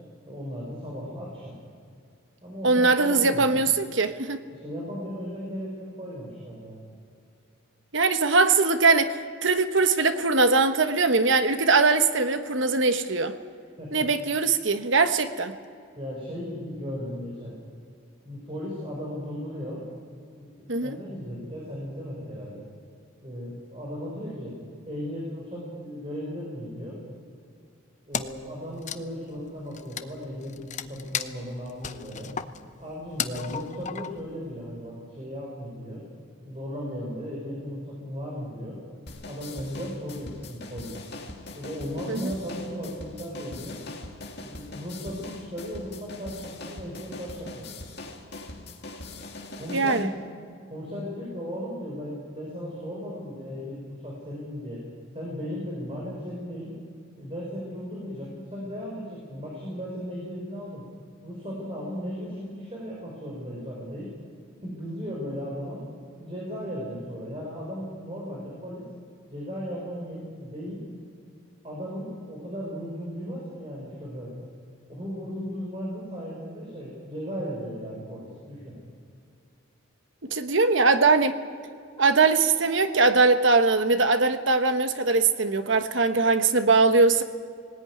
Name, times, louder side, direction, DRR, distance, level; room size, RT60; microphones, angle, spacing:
voice 1, 0.3-1.6 2.4-3.5 4.5-6.8 13.8-14.1 16.0-17.5 18.2-19.8 20.4-22.6 23.2-24.5 24.8-27.0 28.1-32.3 32.8-36.0 36.4-38.8 39.2-41.0 41.5-43.8 44.4-47.7 49.6-50.1 50.7-54.8 55.1-56.7 57.2-60.8 61.2-64.1 64.6-65.8 66.2-68.8 69.3-70.8 71.6-74.3 74.9-78.8, equal, 25° right, -4 dB, 5.0 m, -36 dB
voice 2, 2.6-4.4 7.9-9.2 9.4-13.4 13.9-15.6 20.7-21.0 42.1-42.3 49.7-50.1 80.3-81.3 82.0-87.2, right 3 dB, 65° right, 9 dB, 1.2 m, -21 dB
Wood, 28.1-28.5 28.8-34.3, left 7 dB, 35° left, 0.7 m, -35 dB
sound 1, 39.1-50.0, left 2 dB, 50° left, 2.5 m, -41 dB
19.5 x 19.0 x 9.6 m, 2.4 s
head